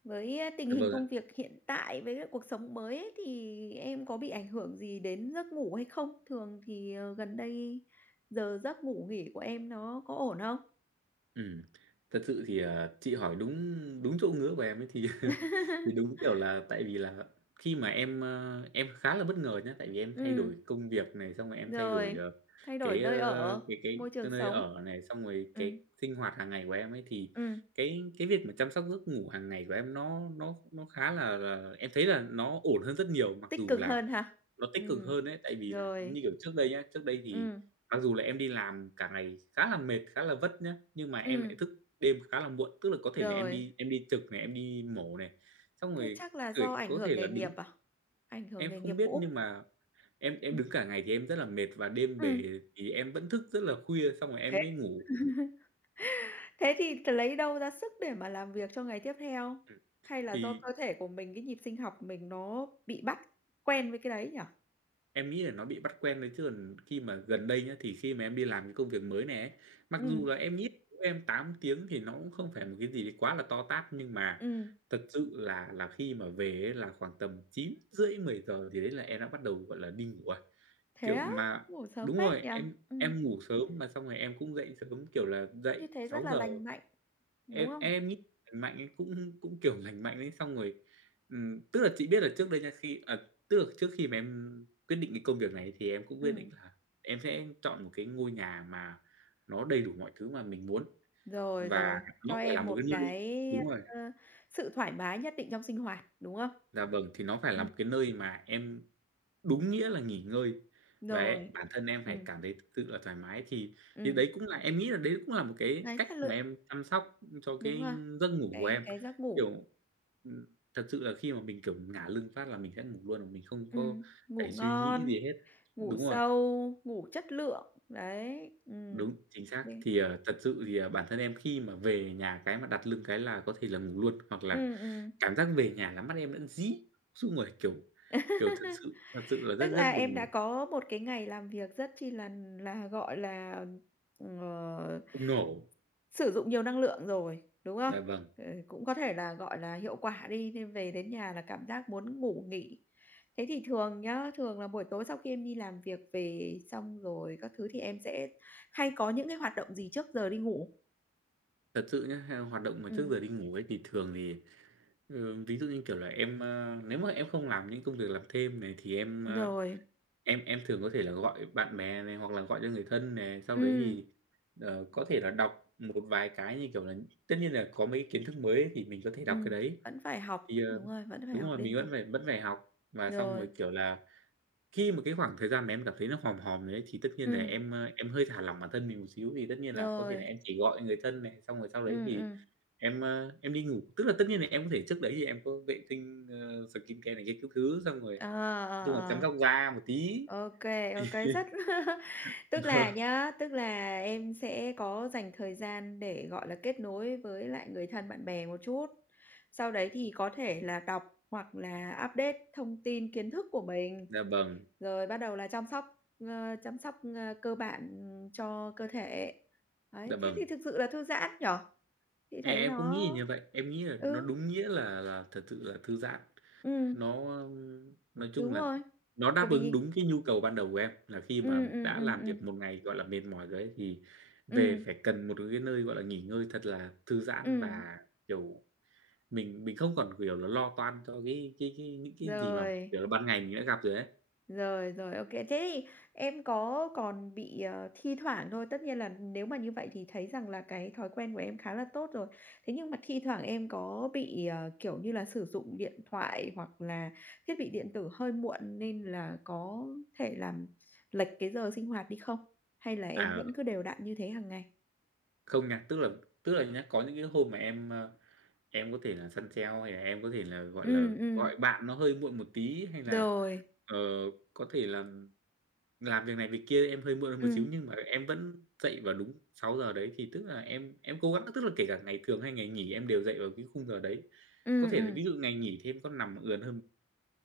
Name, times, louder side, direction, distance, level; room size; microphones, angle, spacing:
voice 1, 0.0-7.8 8.3-10.6 15.3-15.9 16.2-16.4 20.2-20.5 21.7-22.2 22.7-23.6 24.0-24.6 25.6-25.8 27.4-27.6 33.7-34.3 34.8-35.1 35.7-36.2 37.3-37.6 41.2-41.5 43.2-43.6 46.0-47.7 48.3-49.2 50.5-50.6 52.2-52.4 54.5-54.6 55.1-55.5 56.0-59.6 60.1-63.2 63.7-64.5 70.0-70.2 74.4-74.7 81.0-81.4 81.7-83.1 85.8-86.8 87.5-87.9 96.2-96.5 101.3-102.0 102.3-103.6 103.9-106.6 107.6-107.7 111.0-111.5 112.1-112.3 114.0-114.2 115.8-116.4 117.6-118.0 118.5-119.4 123.7-124.0 124.3-125.1 125.8-129.1 129.6-129.8 134.5-135.1 138.1-143.8 144.2-145.3 146.1-148.0 148.4-152.7 153.1-160.7 162.9-163.1 169.3-169.8 173.6-174.0 179.3-179.5 179.8-180.5 180.7-181.9 183.1-183.5 187.2-187.6 189.7-190.3 191.9-192.4 198.2-199.2 200.3-208.9 209.2-211.1 211.3-214.1 214.8-215.9 216.2-219.3 219.9-221.7 222.3-223.2 224.0-224.3 226.6-227.0 228.4-228.8 229.4-229.7 231.4-232.4 234.5-234.8 237.4-237.8 242.2-242.9 244.5-262.4 262.8-264.7 270.8-271.5 273.1-273.6 277.4-277.7 284.7-285.2, left 1 dB, 10° left, 0.5 m, -37 dB
voice 2, 0.7-1.0 11.4-11.7 12.1-15.4 15.9-17.3 17.6-22.3 22.6-25.7 26.0-27.3 27.8-33.9 34.6-37.5 37.9-41.7 42.0-45.3 45.8-46.2 46.5-47.5 48.6-49.6 50.2-55.0 60.3-60.6 65.1-74.4 74.9-80.4 81.0-81.6 82.0-82.7 83.0-85.8 86.1-86.6 87.5-88.2 88.5-90.7 91.3-93.2 93.5-96.7 97.0-99.0 99.5-100.9 101.6-103.1 103.5-103.8 106.7-108.8 109.4-110.6 111.1-118.9 119.4-119.6 120.2-120.5 120.7-124.0 124.4-125.4 125.8-126.2 128.9-136.8 137.2-137.8 138.4-138.5 138.8-140.3 145.1-145.7 147.9-148.2 161.7-164.4 165.1-169.5 170.3-174.0 174.6-179.8 180.5-180.9 181.3-182.6 182.9-184.0 184.7-192.3 192.8-198.2 198.8-200.3 201.0-201.4 202.2-202.3 202.6-202.9 214.1-214.6 220.1-220.4 222.4-226.2 226.5-226.6 226.9-228.7 229.2-238.0 238.3-238.6 239.3-244.1 263.2-263.4 265.5-266.2 266.4-268.1 268.7-273.2 273.9-275.3 276.0-284.4 284.8-286.8, right 4 dB, 75° right, 0.7 m, -35 dB
14.0 x 7.4 x 4.2 m
head